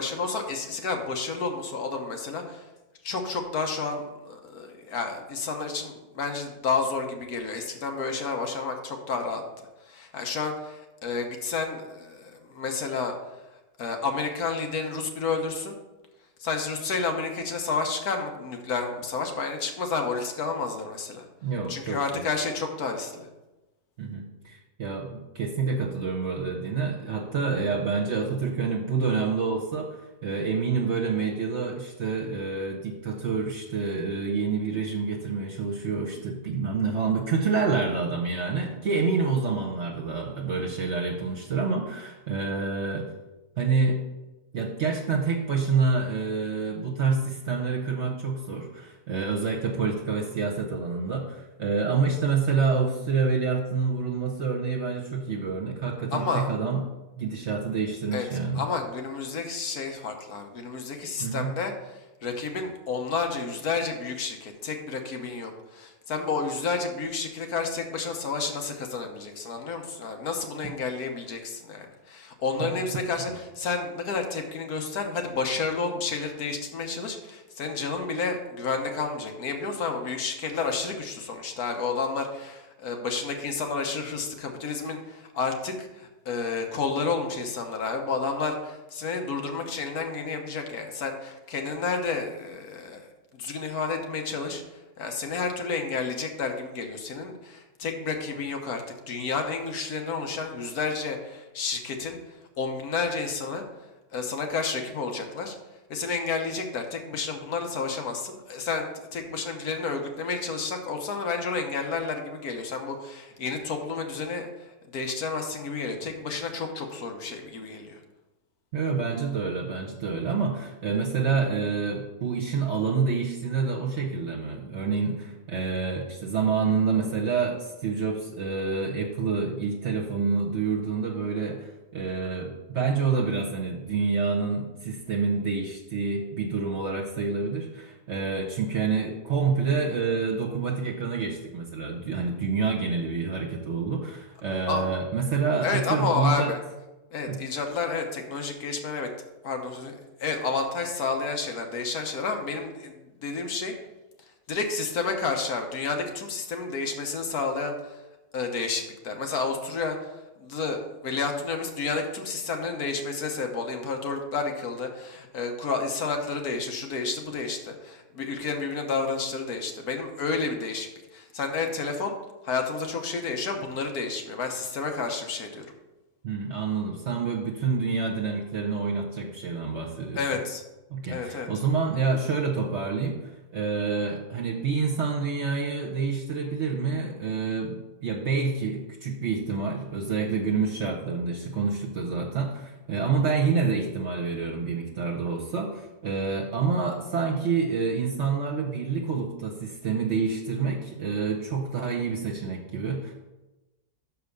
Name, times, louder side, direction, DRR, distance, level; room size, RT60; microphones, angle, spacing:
voice 1, 0.0-2.6 3.0-9.4 9.9-13.1 13.8-15.8 16.4-21.3 21.7-23.3 56.1-56.5 58.1-93.1 93.3-94.6 95.0-102.2 102.6-103.6 104.1-105.6 105.9-118.0 144.7-144.8 145.6-146.6 147.1-149.1 149.4-153.7 154.5-158.0 158.3-160.1 160.4-172.2 172.4-175.7 180.1-180.6 181.1-181.5, left 4 dB, 80° left, 4 dB, 1.5 m, -30 dB
voice 2, 21.4-22.2 24.0-29.9 30.2-43.1 43.6-44.0 44.5-56.8 57.2-58.6 61.2-61.5 72.6-72.8 73.3-73.4 118.7-146.5 147.3-147.4 176.2-180.2 180.9-203.1, right 5 dB, 55° right, 0 dB, 1.1 m, -27 dB
6.4 x 4.7 x 6.8 m, 1.0 s
omnidirectional pair, 1.6 m